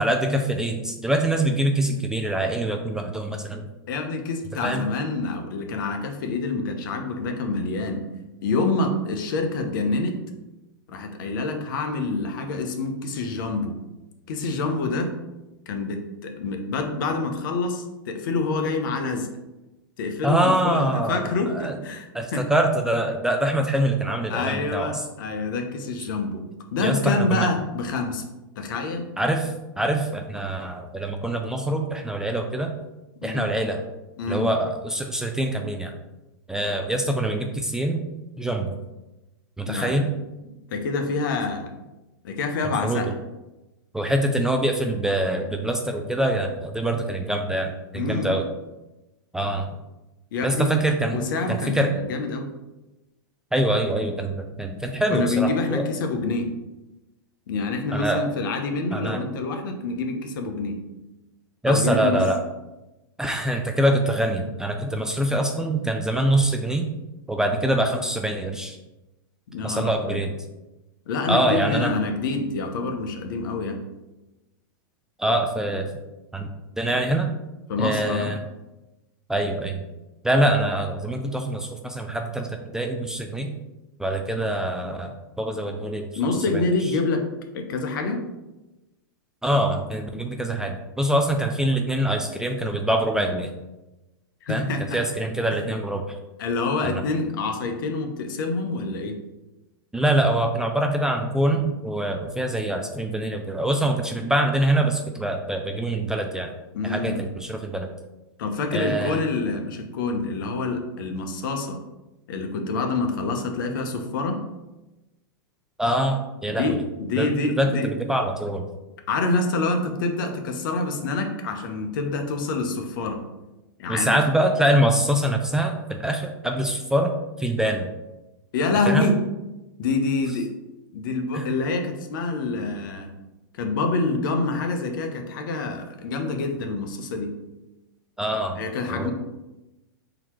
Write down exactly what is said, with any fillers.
على قد كف الايد. دلوقتي الناس بتجيب الكيس الكبير العائلي وياكلوا لوحدهم مثلا. يا ابني الكيس انت بتاع فاهم؟ زمان او اللي كان على كف الايد اللي ما كانش عاجبك ده كان مليان. يوم ما الشركه اتجننت راحت قايله لك هعمل حاجه اسمه كيس الجامبو. كيس الجامبو ده كان بت... بعد بعد ما تخلص تقفله وهو جاي معاه لزق، تقفله من فوق، اه فاكره؟ افتكرت ده ده, ده احمد حلمي اللي كان عامل الاعلان بتاعه ايوه اصلا. ايوه ده الكيس الجامبو يا ده اسطى احنا كان كنا بقى بخمسه، تخيل. عارف عارف احنا لما كنا بنخرج احنا والعيله وكده، احنا والعيله اللي هو امم أس- اسرتين كاملين يعني. آه، يا اسطى كنا بنجيب كيسين جامبو، متخيل؟ ده ده كده فيها ده كده فيها بعزقه. مفروض. وحته ان هو بيقفل ب- ببلاستر وكده يعني، دي برضه كانت جامده يعني، كانت جامده امم قوي. اه. يا بس ابني فاكر كان كان وسعره في كان كر... جامد قوي. ايوه ايوه ايوه، كان كان كان حلو كنا بنجيب بصراحه. احنا الكيس ابو جنيه، يعني احنا مثلا في انا العادي منه لو انت انا لوحدك نجيب الكيس ابو جنيه يا او اسطى جنيه لا لا ونص. لا. انت كده كنت غني. انا كنت مصروفي اصلا كان زمان نص جنيه، وبعد كده بقى خمسة وسبعين قرش. يا حصل نهار له ابيض. ابجريد. لا انا اه جديد يعني هنا، انا انا جديد يعتبر مش قديم قوي يعني. اه في في- عندنا يعني هنا. في مصر اه. آه ايوه ايوه. لا لا، انا زمان كنت واخد مصروف مثلا لحد تالتة ابتدائي نص جنيه، وبعد كده بابا زودني لي ب نص جنيه خمسة وسبعين دي تجيب قرش. لك كذا حاجه. اه كانت بتجيب لي كذا حاجه. بصوا اصلا كان في الاثنين الايس كريم كانوا بيتباعوا بربع جنيه. فاهم؟ كان في ايس كريم كده الاثنين بربع. اللي هو كنا اتنين عصايتين وبتقسمهم ولا ايه؟ لا لا، هو كان عباره كده عن كون وفيها زي ايس كريم فانيليا وكده. بص هو ما كانش بيتباع عندنا هنا، بس كنت ب- ب- بجيبه من البلد يعني، دي حاجه كانت امم مشهوره في البلد. طب فاكر الكون آه اللي مش الكون اللي هو المصاصه اللي كنت بعد ما تخلصها تلاقي فيها صفاره؟ آه يا دي لهوي، دي ده, دي ده دي كنت بجيبها على طول. عارف يا اسطى لو انت بتبدأ تكسرها باسنانك عشان تبدأ توصل للصفارة يعني. وساعات بقى تلاقي المصاصة نفسها في الآخر قبل الصفارة في البان. يا لهوي. فاكرها؟ دي دي دي, دي الب... اللي هي كانت اسمها ال... كانت بابل جم حاجة زي كده، كانت حاجة جامدة جدا المصاصة دي. هي آه كانت حجم و-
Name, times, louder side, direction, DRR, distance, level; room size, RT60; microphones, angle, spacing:
voice 1, 0.0-3.6 4.6-4.9 20.2-21.8 22.1-25.0 26.8-27.5 29.2-29.5 29.8-32.7 33.2-33.8 34.3-35.9 36.5-38.1 38.4-38.8 39.6-40.1 42.8-43.1 43.9-48.4 49.3-49.7 50.4-51.9 53.5-55.9 57.9-58.2 58.9-59.2 61.6-62.4 63.2-66.9 67.3-68.8 69.6-70.3 71.3-71.9 75.2-75.9 76.3-76.5 76.8-77.3 77.8-78.4 79.3-79.8 80.2-83.5 84.0-86.1 86.5-86.6 89.4-93.5 94.5-96.2 96.8-97.0 99.9-106.5 106.8-107.9 108.7-109.2 115.8-116.8 117.2-117.3 117.6-117.7 118.0-118.6 123.9-127.9 128.9-129.0 131.3-131.5 138.2-138.6 138.9-139.1, right 1 dB, 5° right, 4 dB, 0.3 m, -24 dB
voice 2, 3.9-8.0 8.4-10.2 10.9-13.8 14.3-15.1 15.7-19.3 20.0-22.5 24.3-26.4 26.7-28.2 28.6-29.1 33.2-33.5 34.2-34.4 39.7-40.0 40.7-41.7 42.2-43.1 47.9-48.4 50.3-50.7 51.1-52.5 55.1-56.5 57.5-60.8 61.6-62.2 69.5-70.2 71.1-73.8 77.7-78.3 86.1-87.2 87.5-88.2 94.4-95.0 95.5-95.6 96.4-99.2 106.7-107.2 108.4-111.8 112.3-114.4 116.5-117.9 119.1-123.2 123.8-124.2 128.5-129.2 129.8-130.5 130.9-133.1 133.5-137.3 138.6-139.1, left 3 dB, 65° left, 5 dB, 0.8 m, -26 dB
3.9 x 2.9 x 4.5 m, 1.0 s
hypercardioid pair, 120°, 12 cm